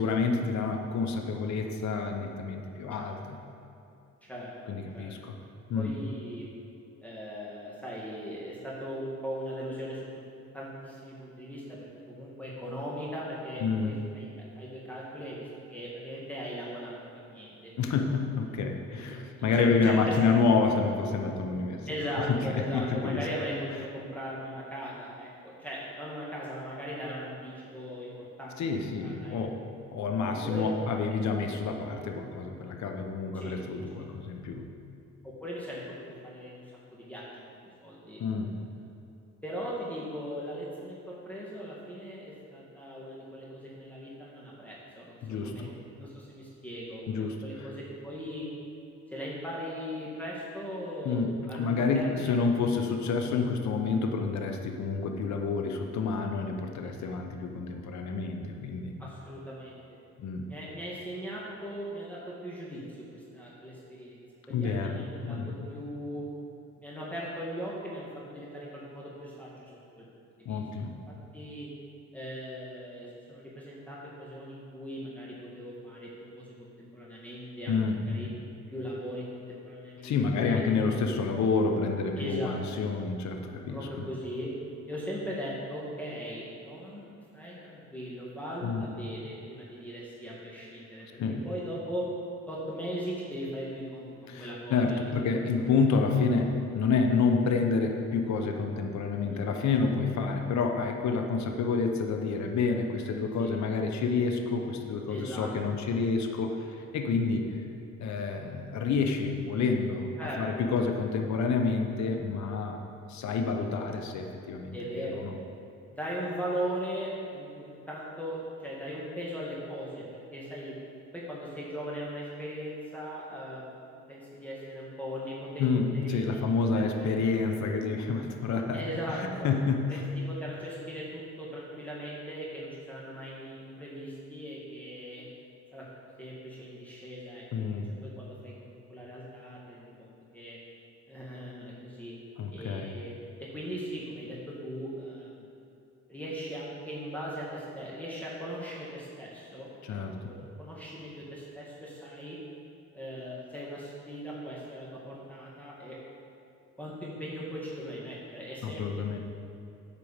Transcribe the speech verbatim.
Sicuramente ti dà una consapevolezza nettamente più alta. Certo, Quindi capisco. certo. Mh. Poi, ehm, sai, è stato un po' una delusione sotto tantissimi punti di vista, perché comunque economica, perché poi Mh. fai ca fai due calcoli e hai visto che praticamente hai lavorato per niente. Okay. Magari avevi una macchina nuova se non fossi andato all'università. Esatto, Okay, esatto. Magari capisco. avrei potuto comprarmi una casa, ecco. Cioè, non una casa, ma magari dare un anticipo importante Sì, sulla sì, casa, ecco. o o al massimo Oppure avevi già messo da parte qualcosa per la casa, comunque Sì, avresti sì, avuto sì. qualcosa in più. Oppure mi sarei potuto fare un sacco di viaggi con quei soldi. Mh. Però ti dico, la lezione che ho preso alla fine è stata una di quelle cose che nella vita non ha prezzo, non so Giusto, se non so se mi spiego. Una di giusto. quelle cose che poi se la impari presto Mh, alla lunga magari se non termine fosse successo in questo momento prenderesti comunque più lavori sotto mano e li porteresti avanti più contemporaneamente, quindi assolutamente. Mi ha mh. mi ha insegnato mi ha dato più giudizio questa quell'esperienza. Quegli anni mi Bene, hanno dato mh, più mi hanno aperto gli occhi e mi hanno fatto diventare in qualche modo più saggio sotto quel punto di vista. ottimo. Infatti, ehm, si sono ripresentate occasioni in cui magari potevo fare più cose contemporaneamente, avere Mh. magari più lavori Sì, contemporaneamente, magari anche però nello stesso lavoro prendere più esatto. mansioni, certo, Proprio capisco. così. E ho sempre detto: "Okay, non stai tranquillo, valuta Mh. bene prima di dire sì a prescindere, perché Sì. poi dopo tot mesi ci devi fare tu i conti con quella cosa Certo, e perché il punto alla fine non è non prendere più cose contemporaneamente, alla fine lo puoi fare, però hai quella consapevolezza da dire: "Bene, queste due cose sì, magari ci riesco, queste due cose so che non esatto. ci riesco", e quindi, ehm, riesci, volendo, a fare più Certo, cose contemporaneamente, ma sai valutare se effettivamente è è vero o vero. no. Dai un valore, mhmm, tanto cioè dai un peso alle cose, perché sai, poi quando sei giovane e non hai esperienza, uhm, pensi di essere un po' onnipotente, Mh, sì, la pensi di famosa poter esperienza che devi maturare. esatto, pensi di poter gestire tutto tranquillamente, che non ci saranno mai imprevisti e che sarà tutto semplice in discesa, ecco. Invece Mh, poi quando fai i conti con la realtà ti rendi conto che, ehm, non è così. okay. Ehm, e quindi sì, come hai detto tu, uhm, riesci anche in base a te ste riesci a conoscere te stesso, Certo. uhm, conosci meglio te stesso e sai, uhm, se una sfida può essere alla tua portata e quanto impegno poi ci dovrai mettere e se Assolutamen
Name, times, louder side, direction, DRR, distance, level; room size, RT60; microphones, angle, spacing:
voice 1, 0.0-3.4 4.7-5.4 5.7-6.0 13.6-14.0 17.8-23.2 28.6-29.6 29.9-34.7 38.2-38.5 45.2-45.7 47.1-47.7 51.0-58.9 60.2-60.5 64.5-65.7 70.4-70.9 77.7-78.3 80.0-83.9 88.6-88.9 91.2-91.5 94.3-107.5 108.0-110.1 110.4-112.8 113.1-115.3 125.6-128.8 129.1-130.0 137.5-137.9 142.4-142.9 149.8-150.2 158.6-159.2, left 4 dB, 65° left, 4 dB, 0.9 m, -29 dB
voice 2, 4.3-5.1 5.8-6.5 7.0-10.0 10.5-14.3 14.6-17.7 18.9-20.1 21.9-29.4 30.4-30.7 31.1-31.2 31.7-31.9 33.3-33.5 33.9-34.0 35.2-35.8 36.2-36.6 36.9-37.4 37.8-38.2 39.4-45.7 46.0-48.5 49.1-52.3 56.8-57.1 59.0-60.0 60.5-64.2 64.5-66.3 66.8-70.0 70.4-70.6 71.3-71.7 72.1-76.1 76.3-78.3 78.7-80.6 82.2-82.6 83.7-84.5 84.9-87.0 87.3-92.1 92.5-95.0 95.4-95.5 99.2-99.4 103.4-103.5 105.1-105.5 110.2-110.4 114.7-115.2 115.9-120.8 121.1-126.4 126.8-127.2 128.7-129.6 129.9-135.3 135.7-135.9 136.2-140.6 141.1-142.1 142.5-145.5 146.1-150.0 150.3-152.4 152.9-156.0 156.8-158.8, equal, 5° left, -6 dB, 1.9 m, -39 dB
8.4 x 4.6 x 7.2 m, 2.7 s
cardioid pair, 90°, 30 cm